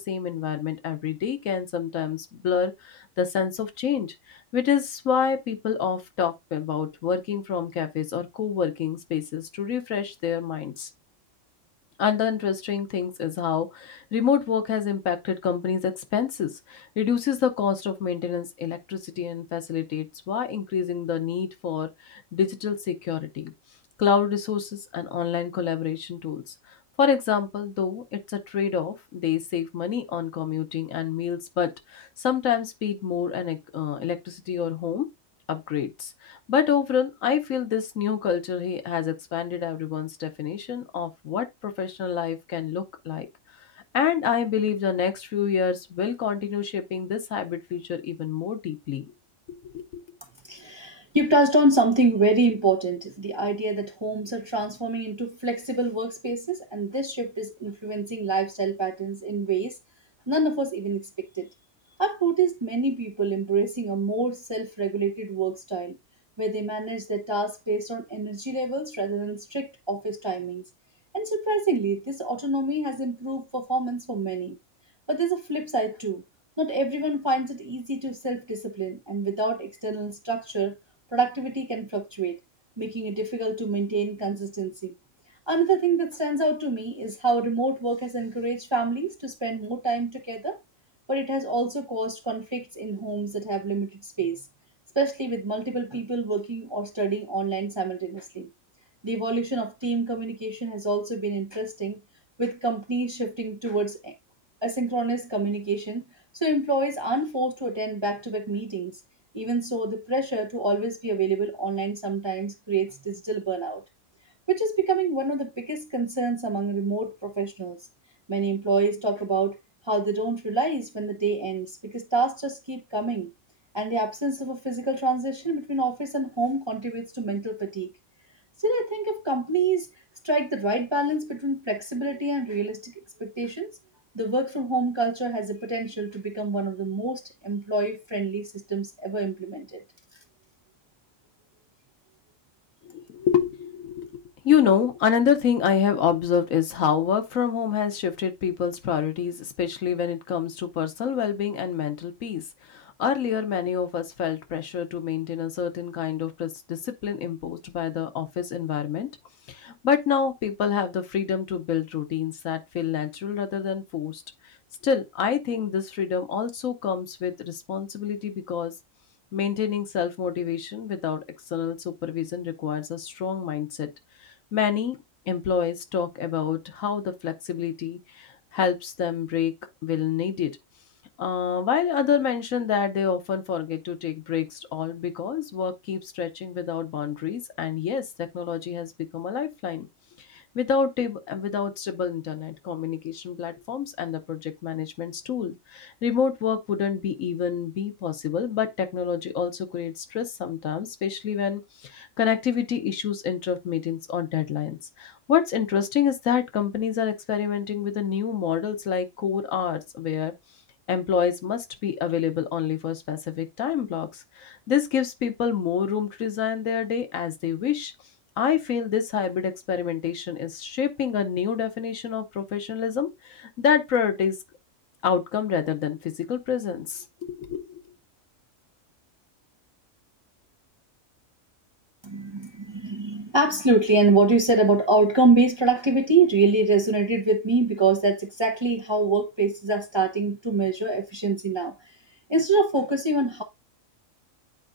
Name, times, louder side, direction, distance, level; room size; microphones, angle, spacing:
voice 1, 0.0-10.9 12.0-23.5 24.0-26.5 27.0-35.1 35.5-43.3 43.9-49.1 49.5-50.0 142.9-152.4 152.7-159.1 159.5-164.2 164.8-168.7 169.3-171.2 171.5-173.9 174.2-175.0 175.3-179.5 179.8-180.5 181.2-189.9 190.3-210.3 210.9-217.9 218.4-224.3 225.0-227.8, left 8 dB, 80° left, 1.3 m, -27 dB
voice 2, 50.5-59.8 60.3-61.5 62.0-66.0 66.4-70.6 71.1-74.6 75.1-76.2 76.6-80.8 81.1-82.4 82.8-84.9 85.5-90.6 91.1-94.4 95.0-98.5 99.0-102.0 102.4-104.1 104.6-106.0 106.3-108.9 109.3-113.8 114.5-117.8 118.3-119.6 119.9-123.3 123.7-127.9 128.6-129.9 130.2-132.9 133.2-133.7 134.1-139.8 232.0-241.8 242.3-243.4, right 3 dB, 25° right, 0.7 m, -26 dB
9.1 x 4.4 x 2.5 m
omnidirectional pair, 1.4 m